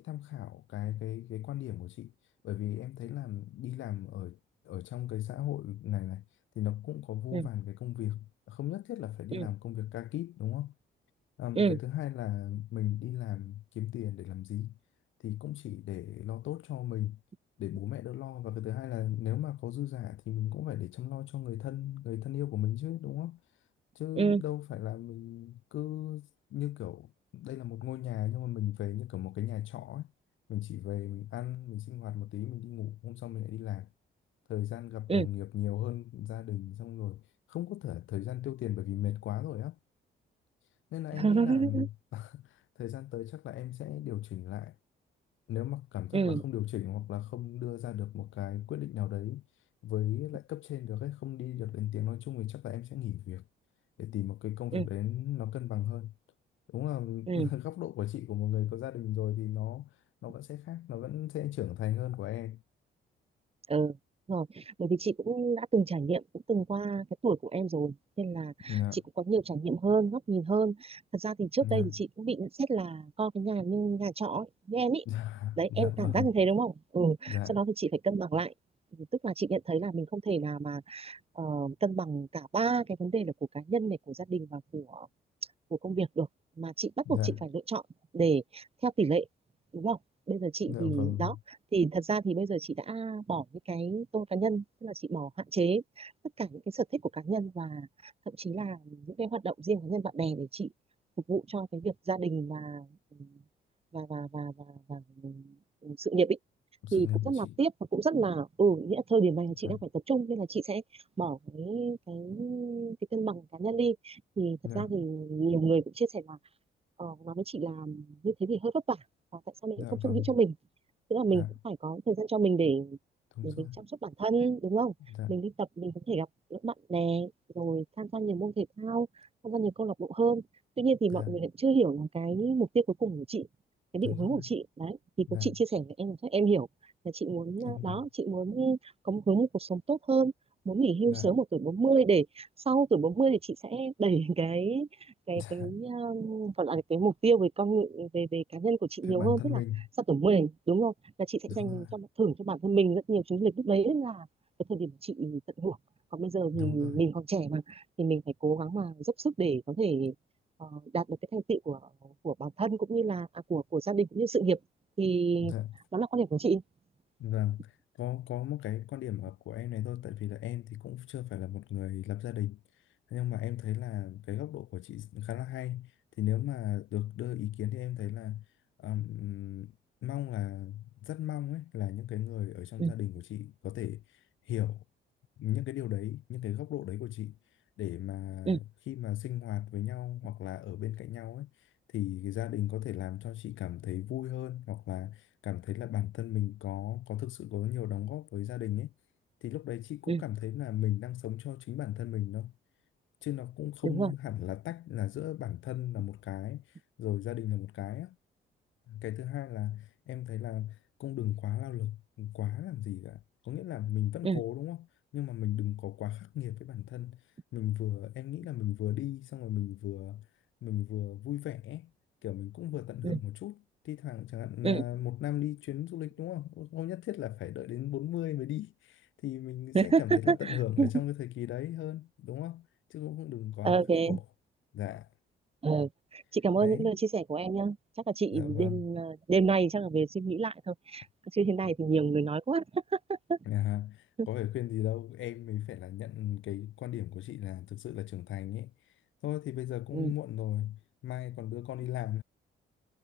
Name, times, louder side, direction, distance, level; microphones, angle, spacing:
voice 1, 0.0-2.1 2.4-4.4 4.6-6.2 6.6-10.7 11.4-14.7 15.2-17.2 17.6-23.4 24.0-30.1 30.5-33.9 34.5-37.2 37.5-39.8 40.9-44.8 45.5-49.4 49.8-53.5 54.0-56.1 56.7-62.6 68.7-69.0 71.6-71.9 75.1-76.3 77.3-77.6 87.1-87.4 90.7-91.4 106.8-107.5 109.6-109.8 114.6-114.9 119.8-120.3 121.3-121.5 123.3-123.8 125.1-125.4 131.1-131.3 134.0-134.5 135.3-135.5 137.6-138.0 141.1-141.3 145.4-145.7 149.1-149.9 151.5-151.9 156.5-157.0 165.4-165.7 167.2-178.5 178.8-179.7 180.0-184.8 185.4-198.9 199.4-202.5 203.2-208.2 208.9-214.9 215.1-220.3 220.6-221.9 222.2-223.6 223.8-233.8 234.1-234.2 234.7-235.1 236.6-236.9 238.3-238.8 243.5-252.2, left 14 dB, 80° left, 1.8 m, -36 dB
voice 2, 41.1-41.9 46.1-46.4 54.7-54.9 57.3-57.5 63.7-64.0 64.3-66.2 66.5-69.0 69.3-75.0 75.6-78.5 79.0-85.1 85.7-86.3 86.6-87.8 88.1-89.3 89.7-90.0 90.3-91.3 91.7-96.1 96.4-100.7 101.3-102.9 103.2-103.3 103.9-105.5 105.8-106.4 106.9-110.8 111.2-116.4 117.0-119.0 119.3-120.5 121.1-123.0 123.4-124.9 125.3-129.1 129.4-130.4 130.8-133.5 133.9-136.7 137.0-138.8 139.0-140.3 140.6-144.9 145.3-149.6 150.1-154.3 154.7-155.8 156.1-160.1 160.6-161.8 162.2-164.6 165.0-165.5 165.9-166.6 182.8-182.9 188.5-188.6 200.1-200.2 203.8-204.1 214.2-214.4 223.0-223.2 224.6-224.8 229.7-230.9 233.6-234.2 235.6-237.8 238.1-241.1 241.3-243.4 244.2-244.3 249.9-250.1, right 5 dB, 30° right, 1.7 m, -30 dB
cardioid pair, 90°, 20 cm